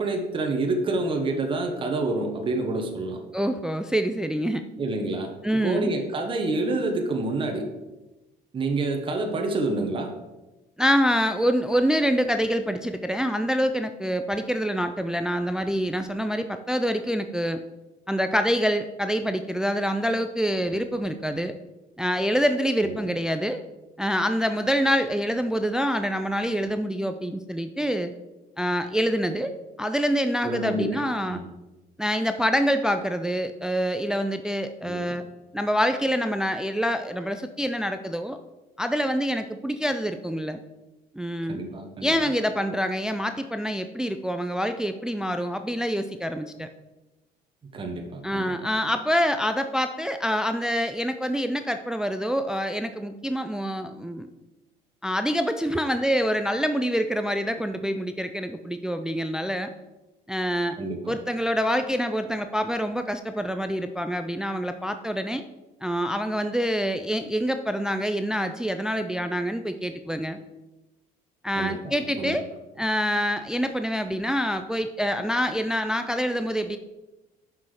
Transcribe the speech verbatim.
திறன் இருக்கிறவங்க கிட்ட தான் கதை வரும் அப்படின்னு கூட சொல்லலாம். ஓஹோ! சரி, சரிங்க. இல்லைங்களா? இப்போ ம். நீங்க கதை எழுதுறதுக்கு முன்னாடி, நீங்க கதை படிச்சது உண்டுங்களா? நான் ஒன் ஒன்று, ரெண்டு கதைகள் படிச்சிருக்கிறேன். அந்த அளவுக்கு எனக்கு படிக்கிறதுல நாட்டம் இல்ல. நான் அந்த மாரி நான் சொன்ன மாரி பத்தாவது வரைக்கும் எனக்கு அந்த கதைகள், கதை படிக்கிறது அதில அந்த அளவுக்கு விருப்பம் இருக்காது. அ எழுதுறதுலயும் விருப்பம் கிடையாது. அ அந்த முதல் நாள் எழுதும்போது தான், அட நம்மனாலயும் எழுத முடியும் அப்படின்னு சொல்லிட்டு அ எழுதுனது. அதுலேருந்து என்ன ஒரு ஆகுது அப்படின்னா, நம்பிக்கை. ம். அ இந்த படங்கள் பார்க்கறது, அ இல்ல வந்துட்டு அ கண்டிப்பா. நம்ம வாழ்க்கையில நம்ம ந எல்லா நம்மள சுத்தி என்ன நடக்குதோ, அதுல வந்து எனக்கு பிடிக்காதது இருக்குங்கல்ல. ம். கண்டிப்பா, ஏன் கண்டிப்பா. அவங்க இத பண்றாங்க? ஏன் மாத்தி பண்ணா எப்படி இருக்கும்? அவங்க வாழ்க்கை எப்படி மாறும்? அப்படின்லாம் யோசிக்க ஆரம்பிச்சுட்டேன். கண்டிப்பா, ஆ, கண்டிப்பா. அ அப்ப அத பார்த்து அ அந்த எனக்கு வந்து என்ன கற்பனை வருதோ, அ எனக்கு முக்கியமா மு ம் அதிகபட்சமா வந்து ஒரு நல்ல முடிவு இருக்கிற மாரி தான் கொண்டு போய் முடிக்கிறக்கு எனக்கு பிடிக்கும் அப்படிங்கிறனால, அ கண்டிப்பா. ஒருத்தங்களோட வாழ்க்கைய நான் ஒருத்தங்கள பார்ப்பேன் ரொம்ப கஷ்டப்படுற மாரி இருப்பாங்க அப்படின்னா, அவங்கள பார்த்த உடனே, அ அவங்க வந்து எ எங்க பிறந்தாங்க? என்ன ஆச்சு? எதனால இப்படி ஆனாங்கன்னு போய் கேட்டுக்குவேங்க. ஆ கண்டிப்பா. கேட்டுட்டு, உண்மை. ஆ என்ன பண்ணுவேன் அப்டின்னா, போய் அ நான் என்ன நான் கதை எழுதும்போது எப்டி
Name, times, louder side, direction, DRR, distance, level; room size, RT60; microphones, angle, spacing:
voice 1, 0.0-3.2 4.8-5.3 5.6-7.6 8.5-10.1 30.4-30.9 31.3-31.5 34.8-35.0 41.5-42.1 47.7-48.7 60.8-61.1 71.6-71.7 72.2-72.4, right 2 dB, 30° right, 2 dB, 1.1 m, -27 dB
voice 2, 3.3-4.6 5.4-5.9 10.8-17.6 18.1-21.5 22.0-23.6 24.0-28.1 28.6-31.4 32.0-35.2 35.5-38.4 38.8-40.6 41.1-41.6 42.0-46.7 48.2-54.3 55.0-59.7 60.3-60.8 61.1-65.4 65.8-70.4 71.4-72.5 72.8-76.8, equal, 5° right, 9 dB, 0.3 m, -26 dB
6.1 x 5.6 x 4.9 m, 1.0 s
cardioid pair, 110°, 17 cm